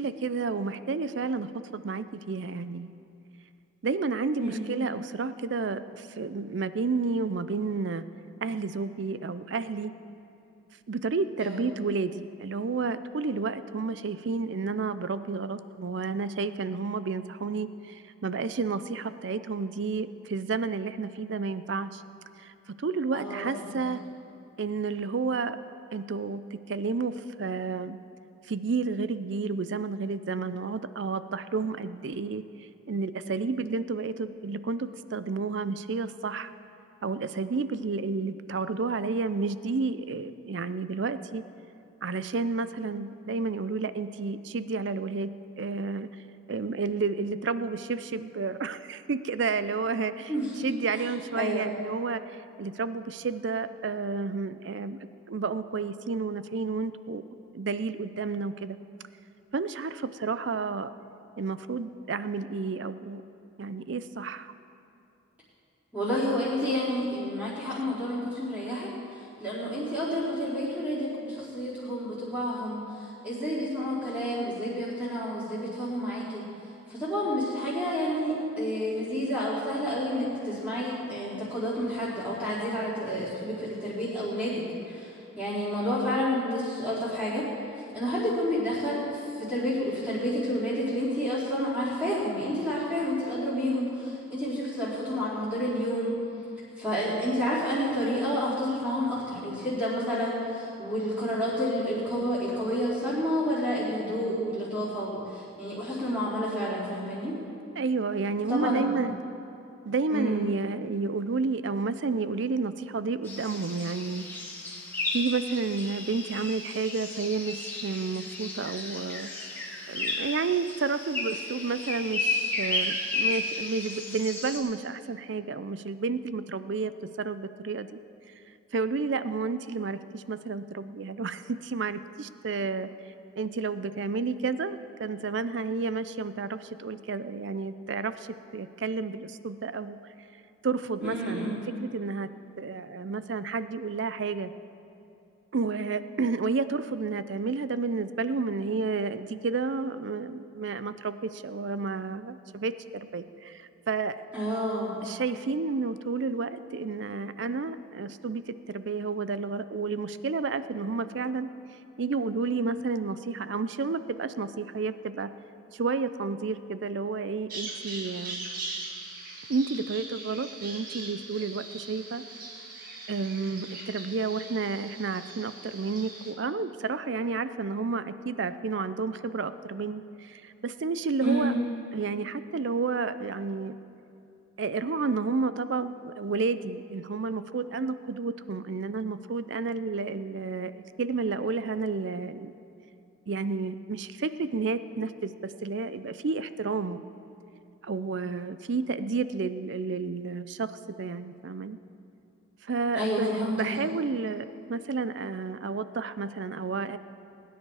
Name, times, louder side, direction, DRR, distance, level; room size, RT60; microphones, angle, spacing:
voice 1, 0.0-2.9 3.8-8.1 8.4-9.9 10.9-22.0 22.4-24.0 24.6-25.6 25.9-28.0 28.5-32.4 32.9-36.5 37.0-41.4 42.0-46.1 46.5-50.3 50.6-52.2 52.6-58.8 59.5-60.9 61.4-63.2 63.6-64.5 107.8-109.2 109.9-114.2 115.1-119.3 119.9-126.9 127.2-128.0 128.7-132.9 133.4-138.3 138.5-140.0 140.6-142.3 142.6-144.5 145.5-154.2 155.0-161.5 162.0-165.3 165.7-168.5 169.5-172.2 173.1-181.5 181.9-183.8 184.6-192.5 193.3-197.0 197.8-200.7 201.0-201.8 202.7-207.0, right 4 dB, 65° right, 13 dB, 0.5 m, -31 dB
voice 2, 23.1-23.8 50.3-50.7 50.9-51.0 51.3-51.7 65.9-76.4 76.9-87.5 87.9-96.1 96.8-107.4 108.5-108.9 110.1-110.4 141.0-141.6 154.3-155.0 181.2-181.5 202.9-203.6, equal, 10° right, -11 dB, 4.3 m, -30 dB
sound 1, 113.2-124.6, left 2 dB, 10° left, 2.0 m, -33 dB
Bird vocalization bird call bird song, 167.5-176.3, right 3 dB, 50° right, 1.7 m, -41 dB
21.0 x 10.0 x 4.9 m, 2.7 s
head